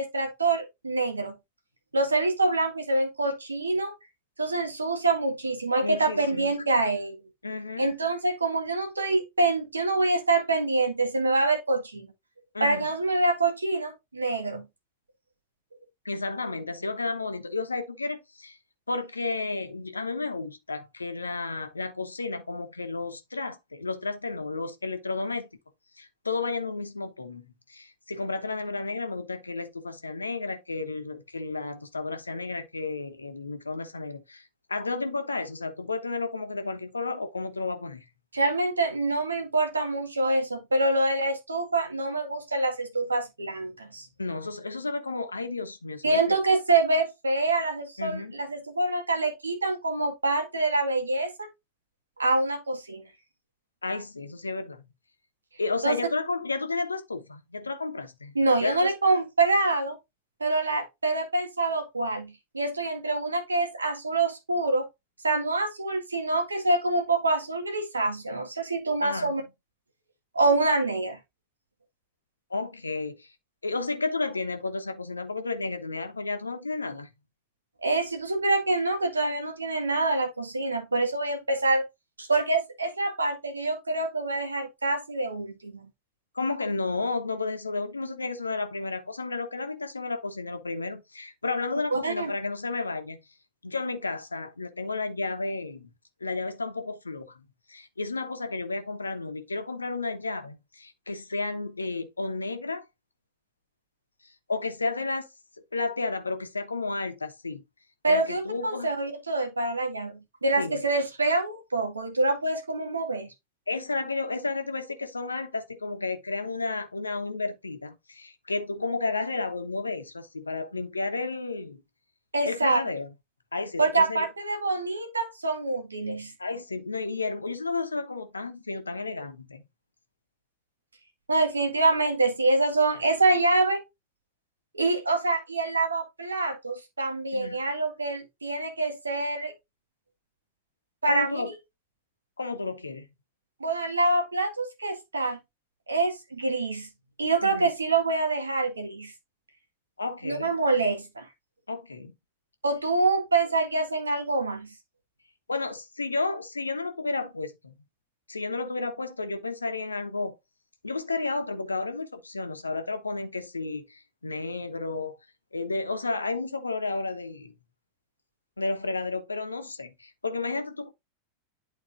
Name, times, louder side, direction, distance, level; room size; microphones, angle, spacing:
voice 1, 0.0-1.3 1.9-3.9 4.4-7.2 7.8-12.1 12.6-14.7 38.3-44.1 46.0-51.5 52.2-53.0 55.8-56.0 58.4-60.0 60.4-64.9 65.2-69.4 70.3-71.2 77.8-81.8 82.2-85.9 91.9-92.3 108.0-113.3 122.3-122.8 123.8-126.3 131.3-133.8 134.7-139.5 141.0-141.4 143.6-145.4 145.9-146.9 147.2-149.1 150.2-151.3 152.6-154.7, right 2 dB, 80° right, 1.8 m, -26 dB
voice 2, 5.8-6.5 7.4-7.9 12.5-12.9 16.0-18.6 18.9-25.5 26.0-38.0 44.2-46.2 48.0-48.3 53.8-54.8 55.6-58.3 58.6-58.9 69.0-69.3 72.5-73.3 73.6-77.1 86.3-93.2 93.6-95.9 96.2-97.4 97.7-102.8 104.5-105.3 105.7-107.6 108.1-108.9 110.6-110.8 113.7-121.8 122.4-123.1 123.5-124.3 126.4-129.6 137.3-137.7 141.1-141.5 142.4-143.1 147.4-147.6 150.0-150.5 151.7-152.1 155.5-157.7 158.3-160.4 160.8-165.2 165.5-167.5 168.6-170.9, left 3 dB, 80° left, 1.1 m, -32 dB
11.0 x 4.2 x 2.6 m
figure-of-eight pair, 90°, 0 cm